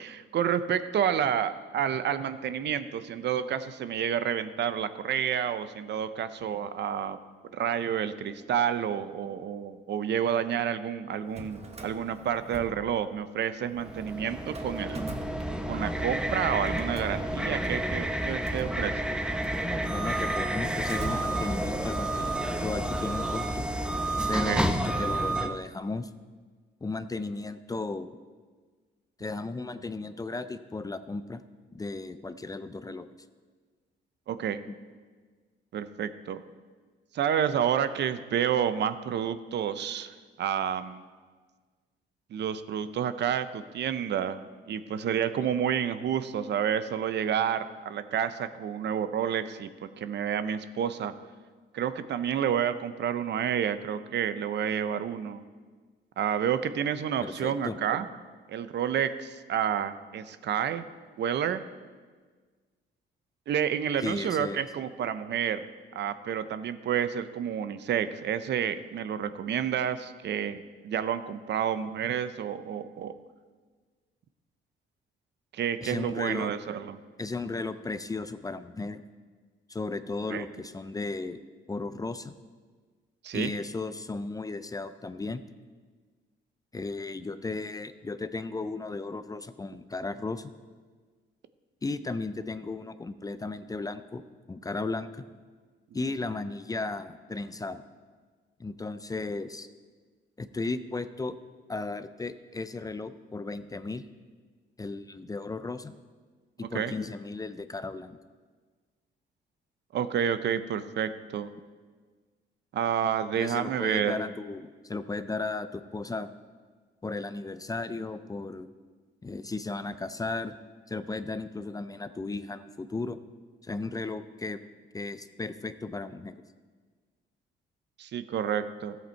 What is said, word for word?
Con respecto a la, al, al mantenimiento, si en dado caso se me llega a reventar la correa o si en dado caso a rayo el cristal o, o, o llego a dañar algún, algún, alguna parte del reloj, ¿me ofreces mantenimiento con, el, con la compra o alguna garantía? ¿Qué, qué, qué te ofrece? Bueno, que tenemos que seguir como nosotros, aquí tiene un costo, te lo, te lo dejamos un mantenimiento. Te damos un mantenimiento gratis por la compra de cualquiera de los dos relojes. Ok, perfecto. Sabes, ahora que veo más productos, uh, los productos acá de tu tienda, y pues sería como muy injusto, ¿sabes? Solo llegar a la casa con un nuevo Rolex y pues que me vea mi esposa. Creo que también le voy a comprar uno a ella, creo que le voy a llevar uno. Uh, veo que tienes una opción Perfecto. acá. El Rolex uh, Sky Weller. Le, en el anuncio sí, veo que es como para mujer, uh, pero también puede ser como unisex. ¿Ese me lo recomiendas? ¿Que ya lo han comprado mujeres? ¿O, o, o... ¿Qué, qué es lo bueno de ese reloj? Ese es un reloj precioso para mujeres, sobre todo okay. los que son de oro rosa. Sí. Y esos son muy deseados también. Eh, yo, te, yo te tengo uno de oro rosa con cara rosa y también te tengo uno completamente blanco con cara blanca y la manilla trenzada. Entonces estoy dispuesto a darte ese reloj por veinte mil, el de oro rosa, y okay. por quince mil el de cara blanca. Ok, ok, perfecto. Uh, déjame ver. A tu, se lo puedes dar a tu esposa por el aniversario, por eh, si se van a casar, se lo puedes dar incluso también a tu hija en un futuro. O sea, es un reloj que, que es perfecto para mujeres. Sí, correcto.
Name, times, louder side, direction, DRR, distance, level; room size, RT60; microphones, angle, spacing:
voice 1, 0.0-7.2 7.5-15.0 15.7-19.0 24.5-24.6 34.3-34.6 35.7-36.4 37.1-41.0 42.3-44.4 44.7-49.7 50.0-51.1 51.7-55.4 56.2-58.1 58.5-60.9 61.2-61.6 63.5-65.6 65.9-73.1 75.5-77.0 80.3-80.4 83.2-83.5 106.7-106.9 109.9-111.5 112.7-114.2 128.0-129.0, right 9 dB, 60° right, 12 dB, 0.6 m, -29 dB
Drawer open or close, 11.2-13.4 13.7-16.0 16.7-21.9, right 3 dB, 30° right, 1.1 m, -43 dB
sound 1, 13.8-25.5, right 1 dB, 5° right, 0.8 m, -30 dB
voice 2, 19.9-23.7 24.3-26.1 26.8-28.1 29.2-31.4 31.7-33.1 34.7-34.8 45.4-45.5 57.2-57.8 64.0-64.6 75.8-76.5 77.2-79.0 79.7-81.4 81.7-82.3 83.3-85.4 86.7-90.5 91.8-94.2 94.5-95.2 95.9-97.8 98.6-99.7 100.4-101.4 101.7-104.1 104.8-106.0 106.6-108.2 113.3-116.3 117.0-118.7 119.2-120.5 120.9-123.2 123.6-124.6 124.9-126.4, left 3 dB, 20° left, 12 dB, 0.4 m, -35 dB
13.5 x 7.9 x 4.4 m, 1.5 s
cardioid pair, 90°, 20 cm